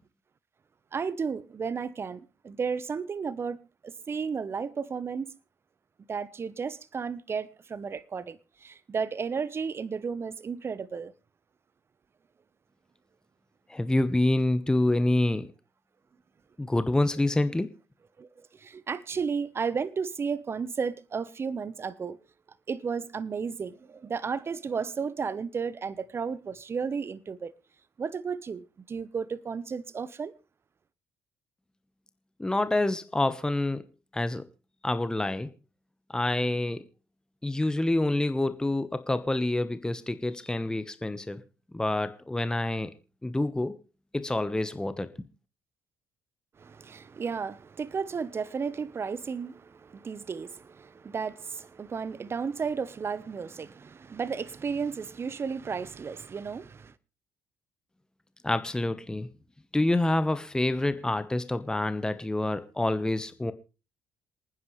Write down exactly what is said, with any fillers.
I do when I can. There's something about seeing a live performance that you just can't get from a recording. That energy in the room is incredible. Have you been to any good ones recently? Actually, I went to see a concert a few months ago. It was amazing. The artist was so talented and the crowd was really into it. What about you? Do you go to concerts often? Not as often as I would like. I usually only go to a couple year because tickets can be expensive. But when I do go, it's always worth it. Yeah, tickets are definitely pricing these days. That's one downside of live music. But the experience is usually priceless, you know? Absolutely. Do you have a favorite artist or band that you are always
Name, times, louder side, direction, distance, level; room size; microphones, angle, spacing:
voice 1, 0.9-5.3 6.1-11.1 18.2-22.2 22.7-27.5 28.0-30.3 46.6-56.9, right 5 dB, 40° right, 1.0 m, -33 dB
voice 2, 13.7-15.5 16.6-17.7 32.4-33.8 34.1-34.4 34.8-35.5 36.1-36.8 37.4-41.4 41.7-42.9 43.2-43.7 44.1-45.1 58.4-59.3 59.7-63.5, left 2 dB, 10° left, 1.2 m, -27 dB
27.5 x 9.7 x 3.3 m
supercardioid pair, 65°, 7 cm